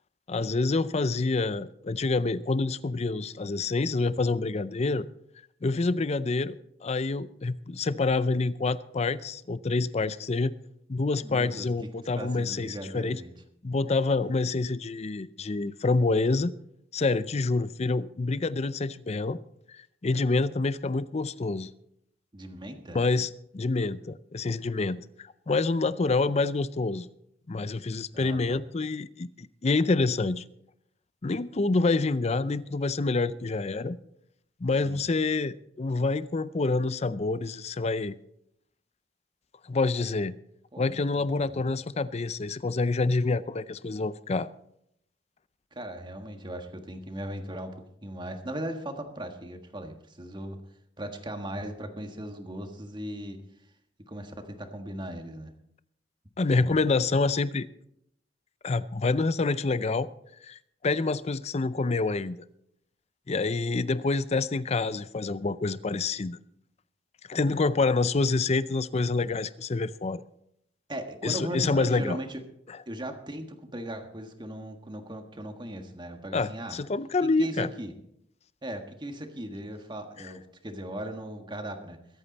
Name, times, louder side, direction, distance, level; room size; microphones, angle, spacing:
voice 1, 0.3-5.1 5.6-10.5 10.9-13.2 13.6-16.5 16.9-19.4 19.7-21.7 22.9-25.0 25.5-27.1 27.5-30.4 31.2-34.0 34.6-38.1 39.7-40.4 40.8-44.5 56.4-57.7 58.6-60.1 60.4-62.4 63.3-66.4 67.3-70.2 71.2-72.2 72.7-72.8 76.3-77.7, left 3 dB, 35° left, 0.5 m, -27 dB
voice 2, 11.2-11.7 12.2-13.3 22.3-23.0 28.1-28.6 34.8-35.0 40.7-41.6 45.7-50.6 51.0-53.4 54.1-55.5 56.5-56.7 70.9-72.4 72.9-76.8 77.2-77.9 78.6-82.0, right 1 dB, 25° right, 1.5 m, -38 dB
22.5 x 8.7 x 4.1 m
head